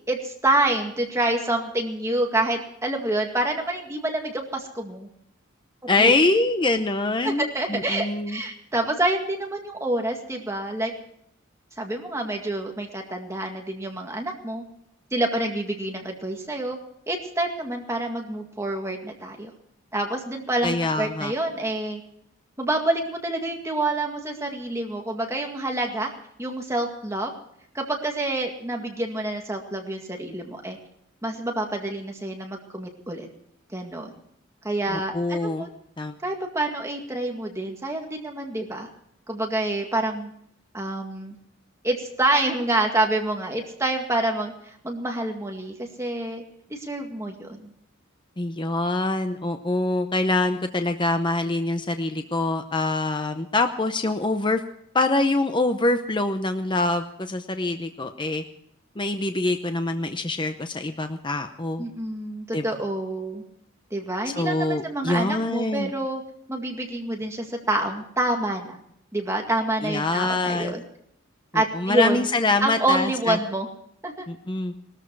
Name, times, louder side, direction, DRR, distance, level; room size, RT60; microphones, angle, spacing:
voice 1, 0.1-5.1 6.0-6.1 7.2-10.9 11.8-14.6 15.1-16.8 17.1-19.5 19.9-22.0 22.6-26.1 26.4-27.3 27.7-30.8 31.2-33.3 33.7-34.1 34.6-35.7 36.2-38.9 39.3-40.3 40.7-41.4 41.8-44.5 44.8-46.4 46.7-47.7 61.8-63.4 63.9-66.2 66.5-68.8 69.1-70.8 71.5-72.3 72.6-73.7 74.0-74.3, right 1 dB, 15° right, 2 dB, 2.0 m, -27 dB
voice 2, 5.9-8.4 20.6-21.3 34.9-35.7 36.0-36.2 48.4-54.6 54.9-58.4 59.0-61.9 62.5-62.6 64.3-65.9 69.8-70.7 71.5-73.4 74.3-74.7, left 2 dB, 25° left, 7 dB, 0.7 m, -24 dB
20.0 x 13.5 x 4.7 m, 0.70 s
head